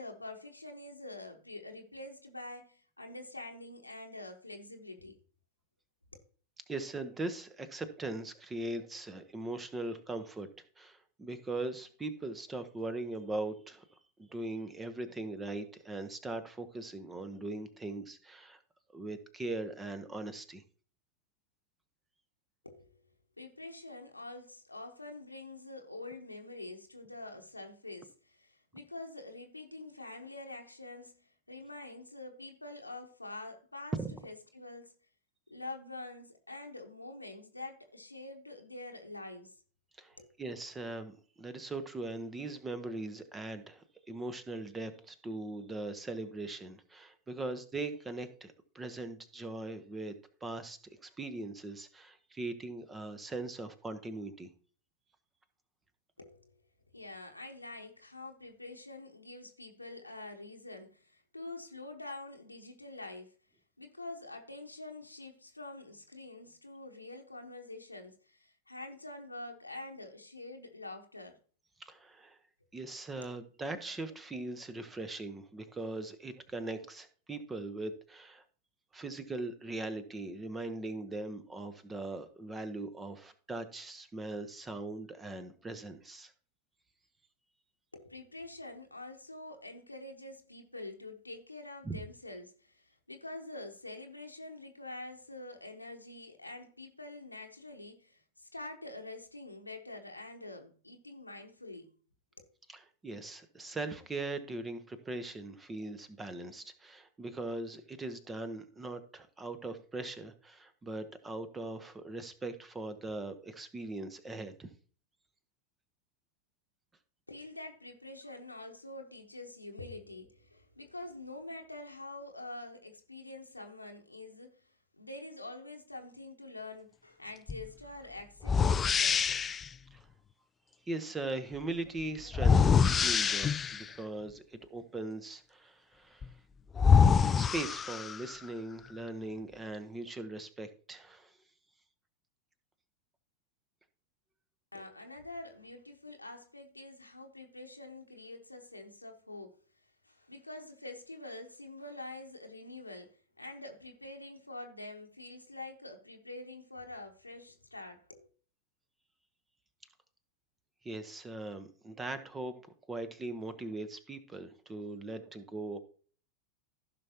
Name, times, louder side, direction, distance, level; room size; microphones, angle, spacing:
voice 1, 0.0-5.2 6.1-6.2 22.6-23.0 23.4-34.0 34.2-34.9 35.5-39.6 40.2-40.3 56.2-56.5 56.9-63.3 63.8-71.4 73.2-73.4 87.9-101.9 102.4-102.5 117.3-129.5 144.7-158.3, left 2 dB, 85° left, 1.1 m, -46 dB
voice 2, 6.7-10.5 10.8-13.8 14.2-18.6 18.9-20.6 33.9-34.1 40.0-50.1 50.4-54.5 71.8-72.4 72.7-78.4 78.9-86.3 91.8-92.0 102.7-114.7 129.9-130.1 130.9-136.3 137.4-141.3 160.8-165.8, right 2 dB, 15° right, 1.0 m, -40 dB
sound 1, 127.5-127.7 128.4-129.7 132.3-133.9 136.2-136.3 136.8-138.4, left 6 dB, 20° left, 0.3 m, -25 dB
15.5 x 5.7 x 2.8 m
figure-of-eight pair, 90°, 0 cm